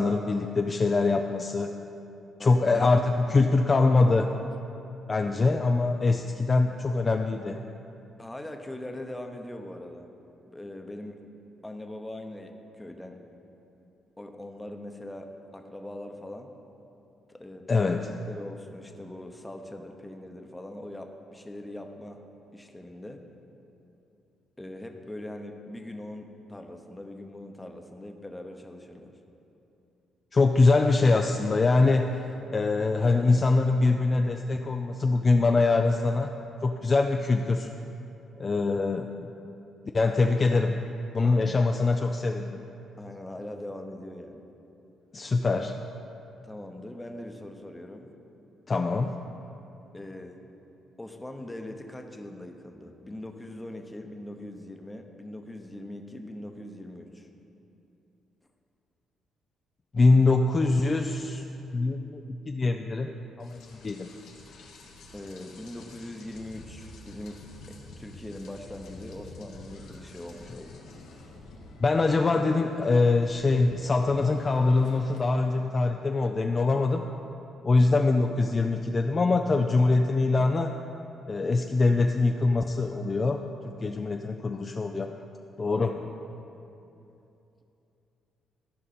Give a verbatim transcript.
birlikte bir şeyler yapması. Çok artık bu kültür kalmadı bence ama eskiden çok önemliydi. Hala köylerde devam ediyor bu arada. Ee, benim anne baba aynı köyden. Onların mesela akrabalar falan. E, evet. Olsun işte bu salçadır, peynirdir falan o yap, bir şeyleri yapma işleminde. Ee, hep böyle hani bir gün onun tarlasında, bir gün bunun tarlasında hep beraber çalışırlar. Çok güzel bir şey aslında. Yani e, hani insanların birbirine destek olması bugün bana yarın sana çok güzel bir kültür. E, yani tebrik ederim. Bunun yaşamasına çok sevindim. Aynen hala devam ediyor yani. Süper. Tamamdır. Ben de bir soru soruyorum. Tamam. Ee, Osmanlı Devleti kaç yılında yıkıldı? bin dokuz yüz on iki, bin dokuz yüz yirmi, bin dokuz yüz yirmi iki, bin dokuz yüz yirmi üç. bin dokuz yüz yirmi iki diyebilirim ama emin değilim. Ee, bin dokuz yüz yirmi üç bizim Türkiye'nin başlangıcı, Osmanlı'nın yıkılışı olmuş oldu. Ben acaba dedim e, şey saltanatın kaldırılması daha önce bir tarihte mi oldu emin olamadım. O yüzden bin dokuz yüz yirmi iki dedim ama tabii Cumhuriyet'in ilanı e, eski devletin yıkılması oluyor. Türkiye Cumhuriyeti'nin kuruluşu oluyor. Doğru.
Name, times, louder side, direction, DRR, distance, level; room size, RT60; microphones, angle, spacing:
voice 1, 0.0-1.7 2.4-4.3 5.1-7.6 17.7-18.1 30.3-32.2 32.5-36.3 36.6-37.7 38.4-39.3 39.9-40.8 41.1-42.6 45.1-45.8 48.7-49.2 59.9-61.4 61.7-64.1 71.8-77.1 77.6-80.8 81.3-85.1 85.6-86.0, left 3 dB, 35° left, 4 dB, 0.4 m, -23 dB
voice 2, 2.4-3.0 8.2-10.1 10.5-11.2 11.6-13.2 14.2-16.5 17.4-17.9 18.3-22.2 22.5-23.2 24.6-29.1 41.2-41.6 43.0-44.4 46.4-48.1 49.9-50.4 51.0-57.3 65.1-70.8 85.7-86.1, left 1 dB, 10° left, 4 dB, 0.8 m, -41 dB
Rain, 63.4-75.2, left 2 dB, 85° left, 1.3 m, -49 dB
14.0 x 5.3 x 4.2 m, 2.9 s
cardioid pair, 90°, 0 cm